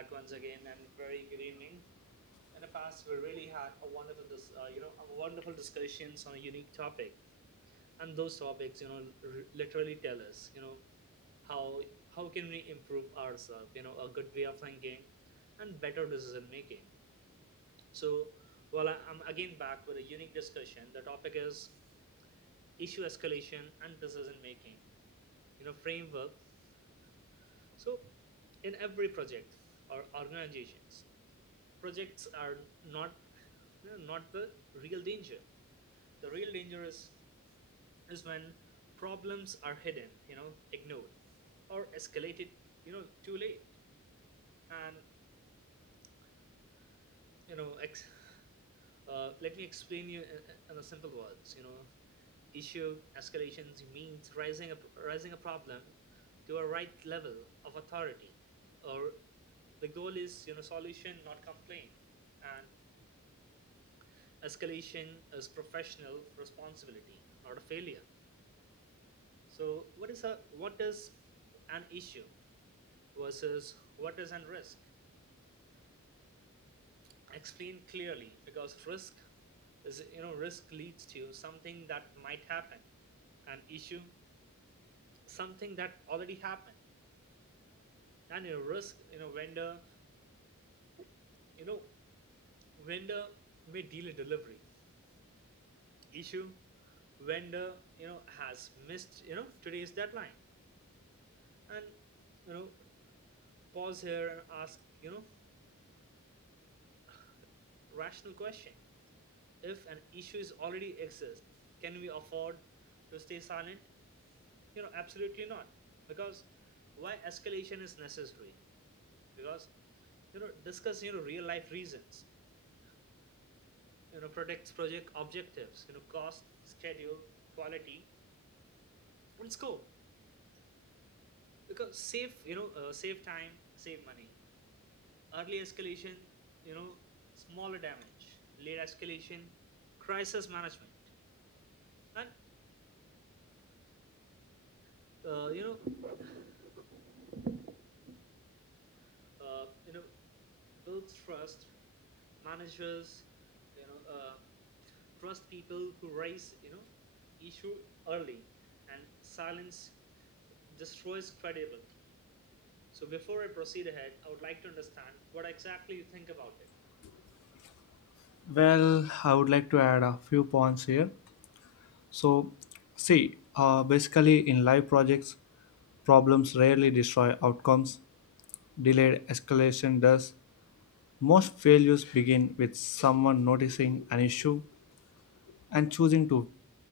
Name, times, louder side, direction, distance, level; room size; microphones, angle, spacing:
voice 1, 0.0-1.8 2.5-7.1 8.0-10.8 11.4-15.1 15.6-16.9 17.9-21.7 22.8-24.8 25.6-26.3 27.8-28.1 28.6-29.5 29.9-31.0 31.8-33.5 33.8-35.4 36.2-37.1 38.1-38.5 39.0-41.1 41.7-42.5 42.8-43.7 44.7-45.1 47.5-48.4 49.1-51.9 52.5-55.9 56.5-58.3 58.8-59.2 59.8-61.9 62.4-62.7 64.2-68.0 69.5-71.1 71.7-72.3 73.2-74.8 77.3-79.3 79.8-82.8 83.5-84.1 85.3-86.7 88.3-89.8 91.0-91.1 91.6-91.9 92.8-93.4 93.7-94.6 96.1-96.6 97.2-100.4 101.7-101.9 102.5-102.7 103.7-104.8 105.0-105.2 107.1-107.3 107.9-108.7 109.6-111.4 111.8-112.6 113.1-113.8 114.8-115.7 116.1-116.4 117.0-118.5 119.4-119.7 120.3-122.2 124.1-126.4 126.8-127.3 127.5-128.0 129.4-129.9 131.7-134.3 135.3-136.3 136.6-137.0 137.5-139.5 140.0-140.9 142.1-142.3 145.2-148.2 149.4-150.1 150.8-151.7 152.4-153.2 153.8-154.4 155.2-156.9 157.4-158.4 158.9-159.9 160.7-161.9 162.9-166.7, right 6 dB, 40° right, 0.4 m, -43 dB
voice 2, 168.5-171.1 172.1-172.5 173.0-175.2 176.1-177.9 178.8-180.3 181.2-184.6 185.7-186.5, left 9 dB, 90° left, 0.3 m, -25 dB
4.6 x 4.2 x 5.6 m
head